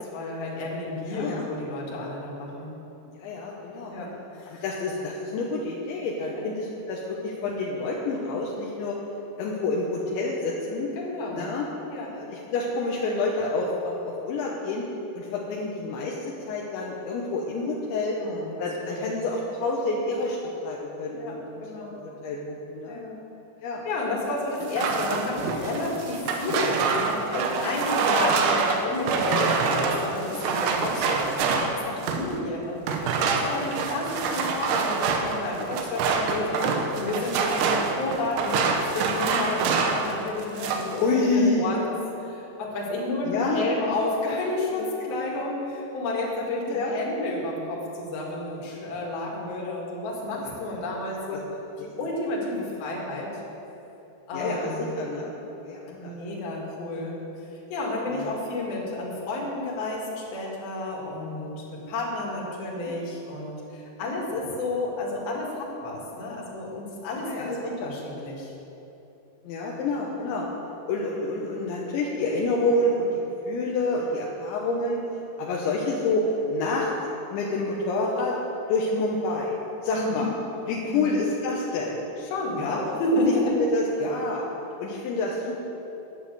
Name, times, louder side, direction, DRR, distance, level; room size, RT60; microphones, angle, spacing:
voice 1, 0.1-2.7 3.9-4.6 6.3-6.6 11.0-11.5 11.9-12.1 18.2-18.5 18.9-19.1 21.1-22.0 22.9-23.2 23.9-51.4 51.8-53.3 54.3-54.9 56.0-57.2 57.4-68.5 79.9-80.2 80.9-81.1 82.3-83.6, left 2 dB, 55° left, -3 dB, 3.9 m, -31 dB
voice 2, 1.0-1.5 3.1-3.9 4.6-9.0 9.4-10.9 11.3-11.7 12.1-14.9 15.1-18.2 18.6-20.4 20.6-21.6 21.9-23.0 23.6-23.9 30.2-30.4 31.2-31.5 33.6-33.7 35.5-35.6 41.0-41.7 43.3-43.6 44.7-44.9 46.7-47.0 50.4-50.5 51.3-51.4 51.8-51.9 54.3-55.3 55.6-56.2 58.1-58.3 67.2-67.9 69.4-70.5 70.9-73.1 73.5-75.0 75.4-76.9 77.3-78.4 78.7-80.3 80.7-82.0 82.6-82.8 83.1-83.3 83.5-84.4 84.8-85.6, left 2 dB, 80° left, -3 dB, 3.4 m, -28 dB
sound 1, 24.6-32.3 32.8-40.1 40.4-41.0, right 5 dB, 80° right, 3.4 m, -26 dB
11.5 x 10.5 x 7.8 m, 3.0 s
omnidirectional pair, 5.4 m